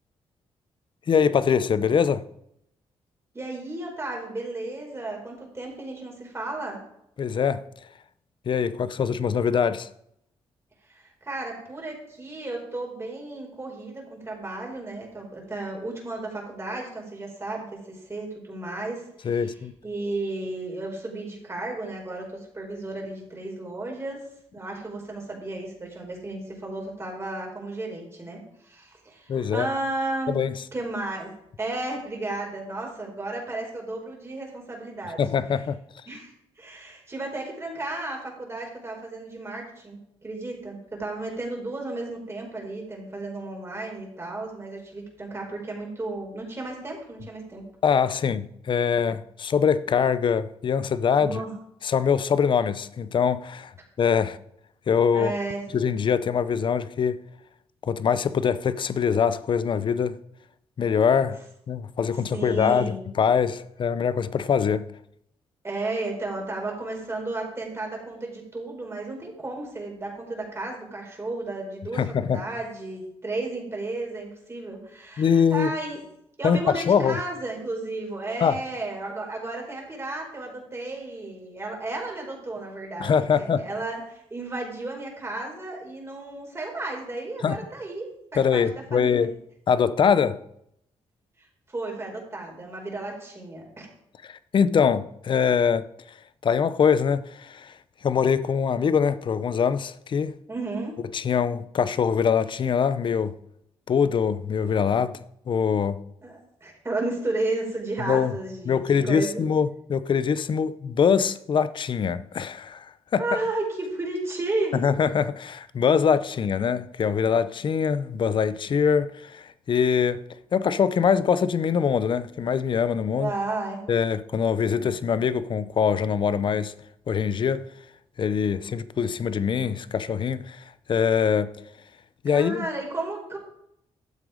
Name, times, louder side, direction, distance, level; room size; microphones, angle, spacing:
voice 1, 1.1-2.2 7.2-7.6 8.5-9.9 19.2-19.7 29.3-29.7 30.3-30.5 35.2-35.8 47.8-51.4 51.8-53.7 54.0-54.4 54.9-55.3 55.7-57.2 57.8-60.2 60.8-61.4 61.7-64.9 72.0-72.4 75.2-75.7 76.4-77.2 78.4-78.5 83.0-83.6 87.4-87.6 88.4-89.3 89.7-90.4 94.2-95.9 96.4-97.7 98.0-100.3 101.1-103.3 103.9-105.2 105.5-106.0 108.0-108.3 108.7-112.9 113.1-113.2 114.7-120.3 120.5-123.3 123.9-126.7 127.1-127.7 128.2-130.6 130.9-131.5 132.2-132.7, left 7 dB, 50° left, 0.7 m, -23 dB
voice 2, 3.3-6.8 10.9-19.5 19.8-24.2 24.5-31.3 31.6-35.2 36.1-47.6 51.2-51.5 55.1-55.6 62.3-63.0 65.6-76.0 76.4-88.7 88.9-89.3 91.7-93.9 100.5-101.0 106.2-109.4 113.2-114.8 123.2-123.8 132.3-133.4, right 2 dB, 25° right, 4.4 m, -33 dB
12.5 x 7.8 x 5.1 m
cardioid pair, 95°, 10 cm